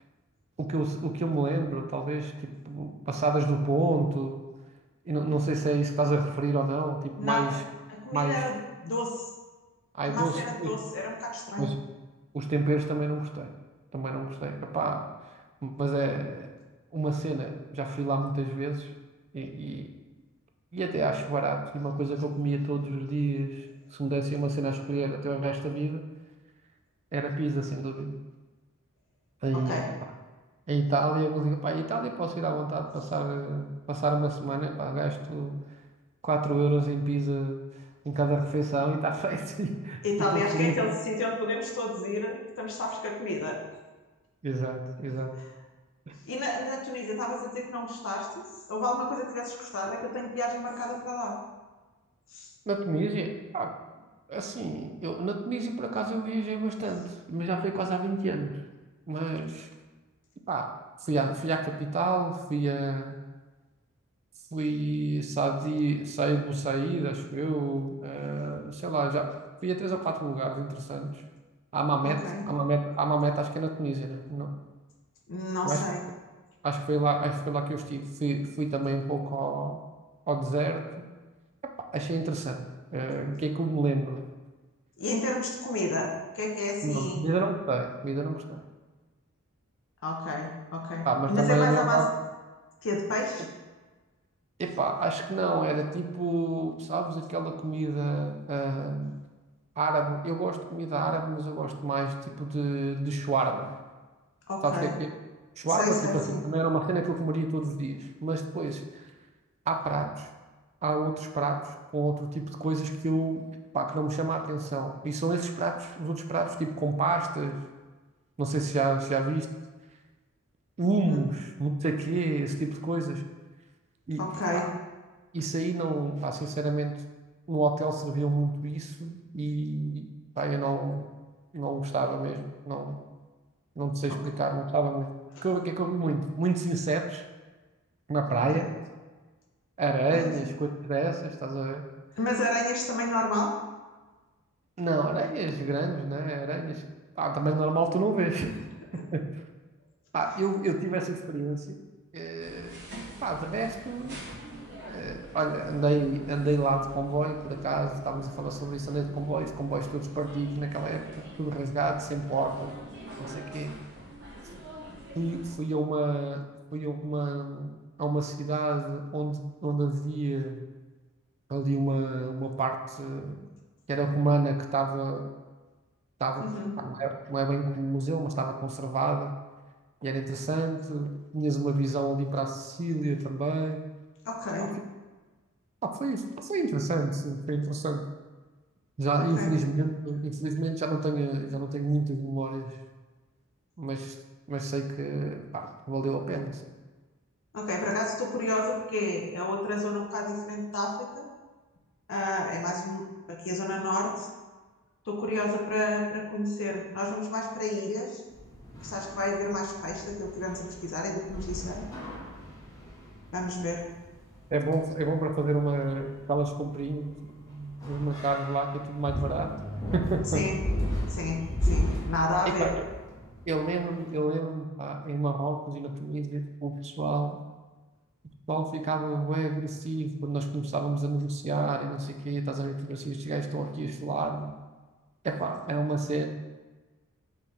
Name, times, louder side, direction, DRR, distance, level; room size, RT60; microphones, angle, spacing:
voice 1, 0.6-4.4 5.1-7.6 8.1-8.4 10.0-10.7 11.6-11.8 12.3-13.5 13.9-15.1 15.6-16.5 16.9-18.9 19.3-19.9 20.7-23.7 23.9-26.0 27.1-28.1 29.4-29.9 30.7-35.5 36.2-37.6 38.0-40.0 40.3-40.8 44.4-45.4 46.1-46.2 52.7-53.7 54.3-58.5 59.1-59.7 60.5-60.7 61.0-63.2 64.5-69.4 69.6-71.1 71.7-74.5 75.6-75.8 76.6-79.8 80.3-81.1 81.9-84.3 86.8-88.6 91.1-92.1 94.6-99.2 99.8-103.7 104.6-104.9 105.6-109.0 109.7-110.3 110.8-111.6 111.9-113.4 113.7-117.6 118.4-119.5 120.8-123.2 124.1-124.2 124.5-124.6 125.3-127.0 127.5-130.1 130.4-131.1 131.5-133.0 133.8-135.1 135.4-137.2 138.1-138.7 139.8-141.8 144.8-146.8 147.2-148.5 149.1-149.3 150.1-151.8 152.1-152.8 153.2-154.2 154.9-162.7 163.2-163.7 165.2-166.4 166.7-170.6 171.5-173.5 173.9-175.3 176.2-176.5 176.8-179.3 180.0-183.9 184.6-184.7 185.8-188.0 189.0-192.8 193.8-194.2 194.5-196.6 214.5-217.1 217.5-219.5 219.9-220.4 222.5-222.8 223.5-227.4 228.5-234.5 235.2-236.3, right 3 dB, 30° right, 5 dB, 0.3 m, -29 dB
voice 2, 7.9-8.6 8.8-9.2 10.0-11.7 29.5-29.9 40.0-43.6 46.3-51.3 52.3-52.5 72.0-72.4 75.3-76.0 85.0-87.2 90.0-92.0 92.8-93.5 104.5-104.9 105.7-106.4 121.1-121.2 124.2-124.7 135.4-135.5 138.5-138.6 140.1-140.3 142.2-143.5 148.9-149.0 176.4-176.7 184.3-184.7 189.4-189.5 197.5-201.3 202.1-204.3 205.1-208.2 208.8-211.8 213.3-213.8 220.3-220.6 221.1-221.4 221.7-222.7, left 1 dB, 60° left, 1 dB, 0.6 m, -31 dB
sound 1, 152.4-165.6, right 1 dB, 50° right, 0.8 m, -45 dB
sound 2, 208.3-223.9, equal, 15° left, 0.7 m, -35 dB
4.2 x 3.5 x 3.3 m, 1.2 s
head